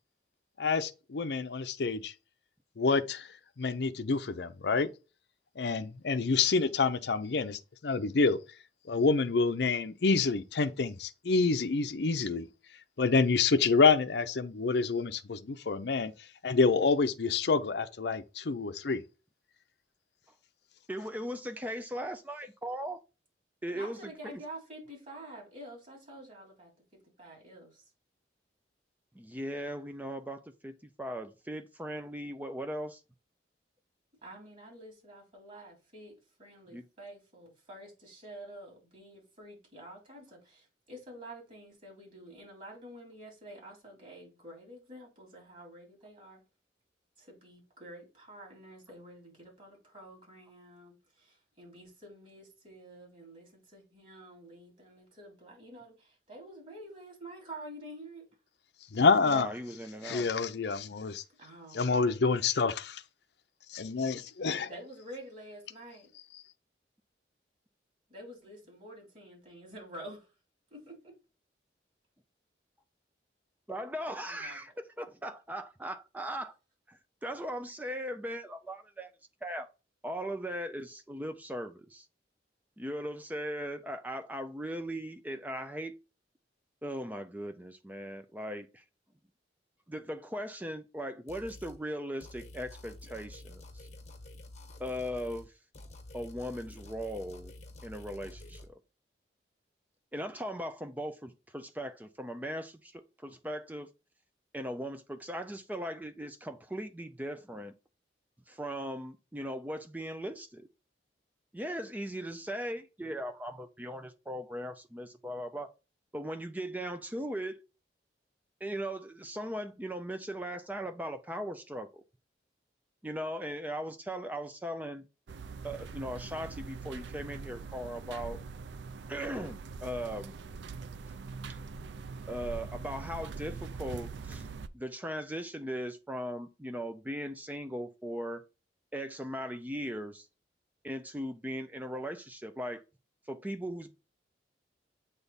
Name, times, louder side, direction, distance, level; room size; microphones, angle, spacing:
voice 1, 0.6-2.1 2.8-3.3 3.6-4.9 5.6-8.4 8.9-12.5 13.0-16.1 16.4-19.0 58.9-59.5 60.0-61.2 61.7-63.0 63.7-64.7, left 4 dB, 70° left, 0.6 m, -27 dB
voice 2, 20.9-23.0 23.6-24.0 24.2-24.4 29.1-33.0 36.7-36.8 59.2-60.3 73.7-76.5 76.9-79.1 79.4-79.7 80.0-82.1 82.8-86.0 86.8-88.8 89.9-93.9 94.8-95.5 96.1-97.5 97.8-98.6 100.1-103.9 104.5-107.7 108.5-110.7 111.5-115.7 116.1-117.6 118.6-122.0 123.0-125.0 125.6-128.4 129.1-130.3 131.5-131.6 132.3-134.5 134.7-138.4 138.9-140.3 140.8-142.8 143.3-143.9, equal, 10° right, 0.4 m, -38 dB
voice 3, 23.7-26.7 27.2-27.9 34.2-46.4 47.2-58.3 61.4-61.9 64.6-66.1 68.1-70.3 70.7-70.9 74.2-74.6, right 1 dB, 40° right, 3.1 m, -49 dB
sound 1, 91.3-91.8 92.2-95.5 95.7-98.7, left 2 dB, 40° left, 1.2 m, -49 dB
sound 2, 125.3-134.7, right 4 dB, 80° right, 0.4 m, -43 dB
8.0 x 3.4 x 4.0 m
head